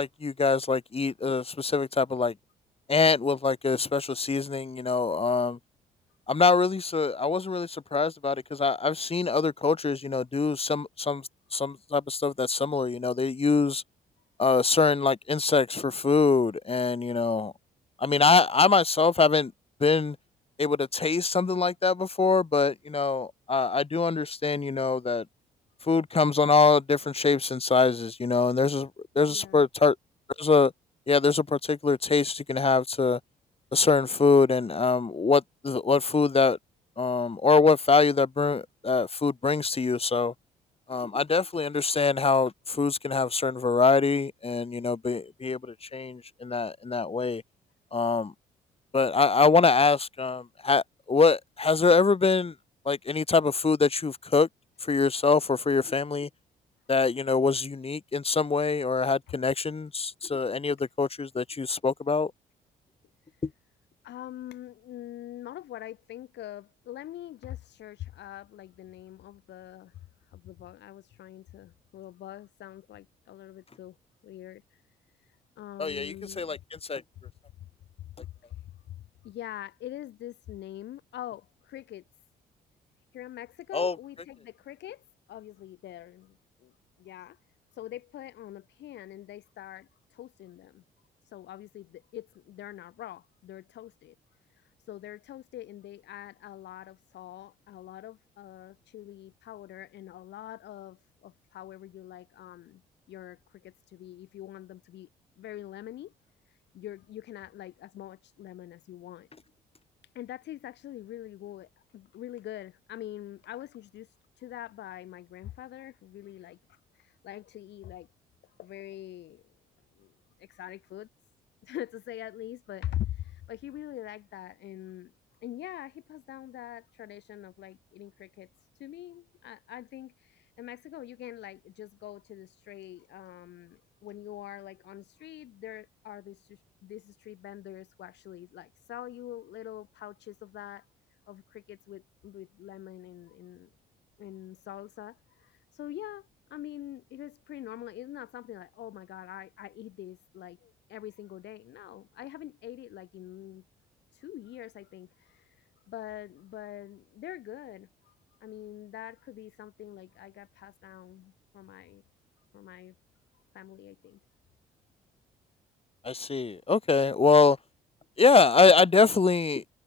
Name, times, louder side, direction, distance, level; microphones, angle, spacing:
voice 1, 0.0-2.3 2.9-5.6 6.3-13.8 14.4-17.5 18.0-19.5 19.8-20.2 20.6-25.3 25.8-28.9 29.2-30.0 30.4-30.7 31.1-33.2 33.7-36.6 37.0-40.3 40.9-47.4 47.9-48.3 48.9-52.5 52.9-54.5 54.8-56.3 56.9-62.3 75.8-76.6 76.9-77.0 83.7-84.0 166.0-167.6 168.2-169.6, left 4 dB, 30° left, 3.4 m, -24 dB
voice 2, 29.3-29.6 59.3-59.4 63.3-63.4 64.0-74.0 74.2-74.8 75.1-76.6 78.2-79.0 79.2-82.0 83.1-86.7 87.0-87.4 87.7-90.8 91.2-94.1 94.5-102.8 103.1-105.1 105.4-106.1 106.5-109.3 110.0-118.1 118.6-119.4 120.0-120.1 120.4-121.1 121.6-125.1 125.4-128.5 128.7-140.9 141.3-143.7 144.2-153.6 154.1-158.1 158.4-162.0 162.5-162.9 163.5-164.2, left 13 dB, 70° left, 4.9 m, -44 dB
hypercardioid pair, 55°, 19 cm